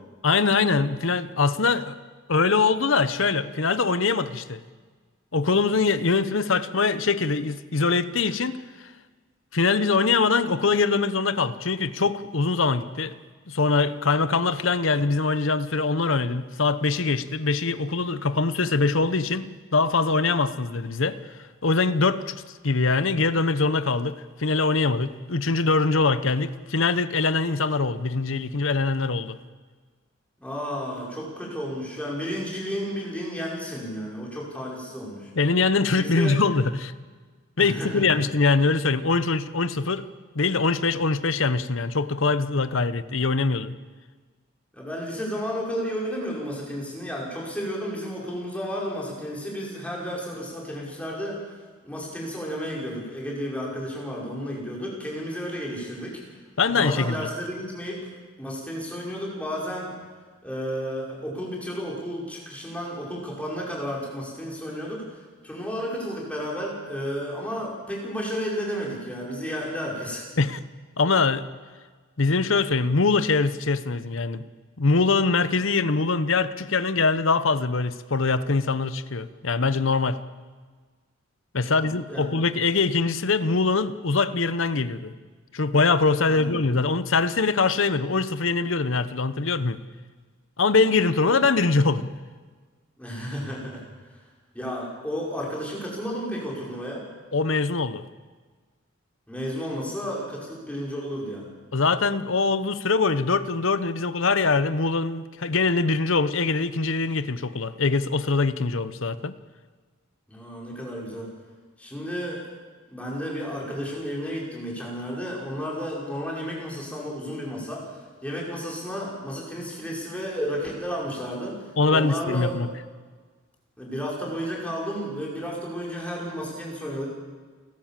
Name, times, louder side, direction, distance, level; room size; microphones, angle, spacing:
voice 1, 0.2-1.9 2.3-4.6 5.3-8.6 9.5-13.1 13.5-21.2 21.6-29.4 35.4-36.9 37.6-40.1 40.3-43.7 56.6-57.3 70.4-70.6 71.0-71.5 72.2-74.4 74.8-80.2 81.5-85.1 85.5-89.8 90.6-92.1 97.3-98.0 101.7-109.4 121.8-122.7, left 4 dB, 65° left, 0.9 m, -23 dB
voice 2, 30.4-35.3 36.0-36.3 37.6-38.1 44.7-51.5 51.8-56.1 56.7-59.9 60.4-65.0 65.4-70.2 81.7-82.3 86.3-86.6 93.0-93.8 94.5-97.0 99.3-101.5 110.3-111.3 111.8-112.4 112.9-121.5 121.9-122.7 123.8-127.1, equal, 5° left, 5.3 m, -32 dB
29.5 x 12.5 x 7.5 m
head